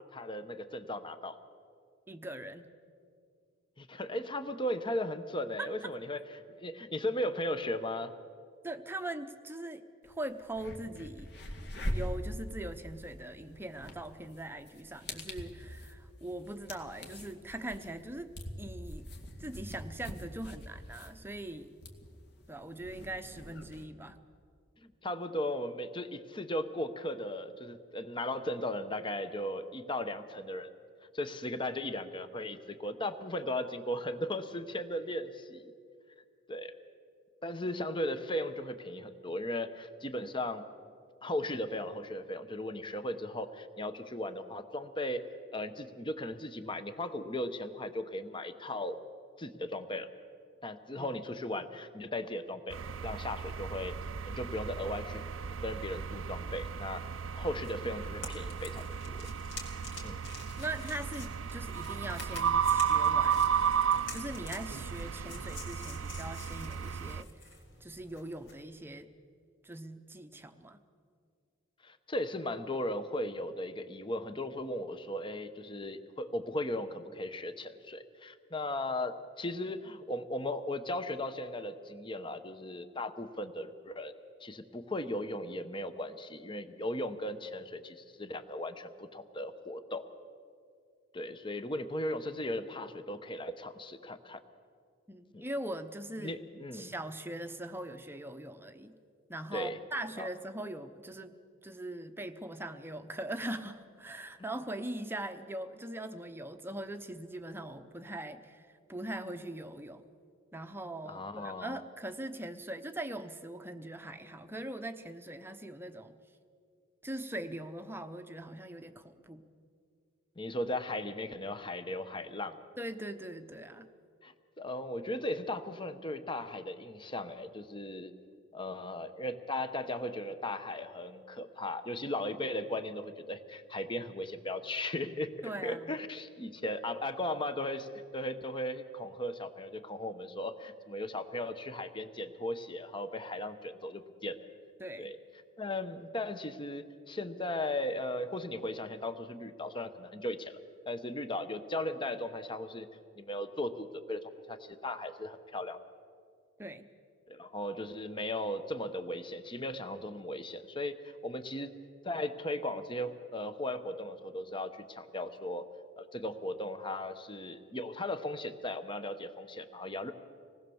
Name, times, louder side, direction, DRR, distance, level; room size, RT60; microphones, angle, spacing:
voice 1, 0.1-1.4 3.8-6.2 6.6-8.1 25.0-30.7 31.1-35.7 36.5-36.7 37.4-40.6 41.2-45.2 45.5-49.0 49.4-50.1 50.6-52.8 53.0-53.9 54.3-55.2 55.6-57.0 57.3-58.8 60.0-60.2 71.8-84.1 84.4-90.0 91.1-94.4 95.3-95.4 96.2-96.9 99.5-99.8 100.2-100.3 111.1-111.8 120.4-122.6 124.2-128.1 128.5-144.4 145.0-145.2 145.6-150.6 150.9-152.9 153.2-155.8 157.3-161.7 162.0-165.6 166.0-170.1, left 1 dB, 25° left, 10 dB, 1.0 m, -37 dB
voice 2, 2.1-2.7 5.6-5.7 8.6-11.3 11.9-18.3 18.6-19.1 19.4-21.7 22.5-24.2 50.9-51.1 60.6-63.6 64.1-67.3 67.8-69.1 69.6-70.8 95.1-96.4 96.7-98.9 99.3-101.4 101.6-110.0 110.5-116.2 117.0-119.5 122.8-123.9 135.4-136.0 144.8-145.1 156.6-156.8, right 1 dB, 10° right, 8 dB, 0.8 m, -41 dB
sound 1, 10.0-10.1 10.5-23.8, equal, 55° left, 2.1 m, -43 dB
sound 2, 52.7-67.2, right 7 dB, 80° right, 0.5 m, -34 dB
sound 3, 57.6-68.6, left 3 dB, 80° left, 3.9 m, -49 dB
26.0 x 19.0 x 7.1 m, 2.2 s
head